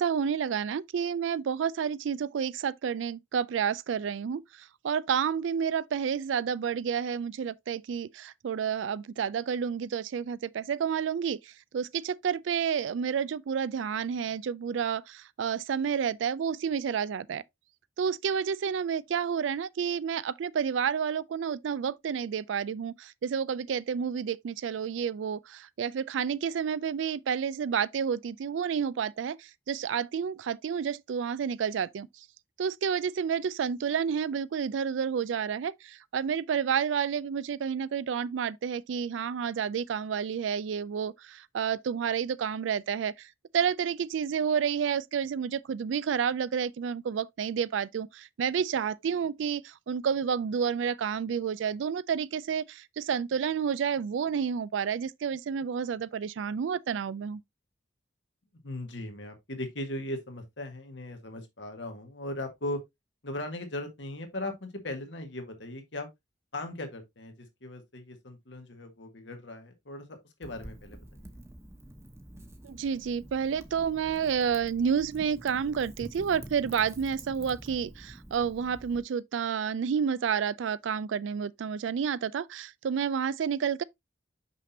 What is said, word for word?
ऐसा होने लगा ना कि मैं बहुत सारी चीज़ों को एक साथ करने का प्रयास कर रही हूँ और काम भी मेरा पहले से ज़्यादा बढ़ गया है। मुझे लगता है कि थोड़ा अब ज़्यादा कर लूँगी तो अच्छे खासे पैसे कमा लूँगी। तो उसके चक्कर पे मेरा जो पूरा ध्यान है, जो पूरा अ, समय रहता है वो उसी में चला जाता है। तो उसके वजह से ना मैं क्या हो रहा है ना कि मैं अपने परिवार वालों को ना उतना वक़्त नहीं दे पा रही हूँ। जैसे वो कभी कहते हैं मूवी देखने चलो, ये वो या फिर खाने के समय पे भी पहले जैसे बातें होती थी, वो नहीं हो पाता है। जस्ट आती हूँ, खाती हूँ, जस्ट वहाँ से निकल जाती हूँ। तो उसके वजह से मेरा जो संतुलन है बिल्कुल इधर-उधर हो जा रहा है और मेरे परिवार वाले भी मुझे कहीं न कहीं टॉन्ट मारते हैं कि हाँ, हाँ, ज़्यादा ही काम वाली है ये वो अ, तुम्हारा ही तो काम रहता है। तो तरह-तरह की चीज़ें हो रही है, उसकी वजह से मुझे खुद भी खराब लग रहा है कि मैं उनको वक़्त नहीं दे पाती हूँ। मैं भी चाहती हूँ कि उनको भी वक़्त दूँ और मेरा काम भी हो जाए। दोनों तरीके से जो संतुलन हो जाए वो नहीं हो पा रहा है, जिसकी वजह से मैं बहुत ज़्यादा परेशान हूँ और तनाव में हूँ। हुँ, जी, मैं आपकी देखिए जो ये समस्या है इन्हें समझ पा रहा हूँ और आपको घबराने की ज़रूरत नहीं है। पर आप मुझे पहले ना ये बताइए कि आप काम क्या करते हैं जिसकी वज़ह से ये संतुलन जो है वो बिगड़ रहा है? थोड़ा-सा उसके बारे में पहले बताइए। जी, जी। पहले तो मैं अ, न्यूज़ में काम करती थी और फिर बाद में ऐसा हुआ कि अ, वहाँ पे मुझे उतना नहीं मज़ा आ रहा था, काम करने में उतना मज़ा नहीं आता था, तो मैं वहाँ से निकल कर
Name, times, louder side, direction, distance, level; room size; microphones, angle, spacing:
voice 1, 0.0-17.4 18.0-32.1 32.6-57.4 72.6-83.8, right 7 dB, 85° right, 0.4 m, -30 dB
voice 2, 58.6-62.8 63.2-66.1 66.5-71.4, left 1 dB, 75° left, 1.7 m, -38 dB
Wind / Fire, 70.4-79.0, right 1 dB, 15° right, 1.0 m, -47 dB
6.1 x 5.9 x 2.8 m
head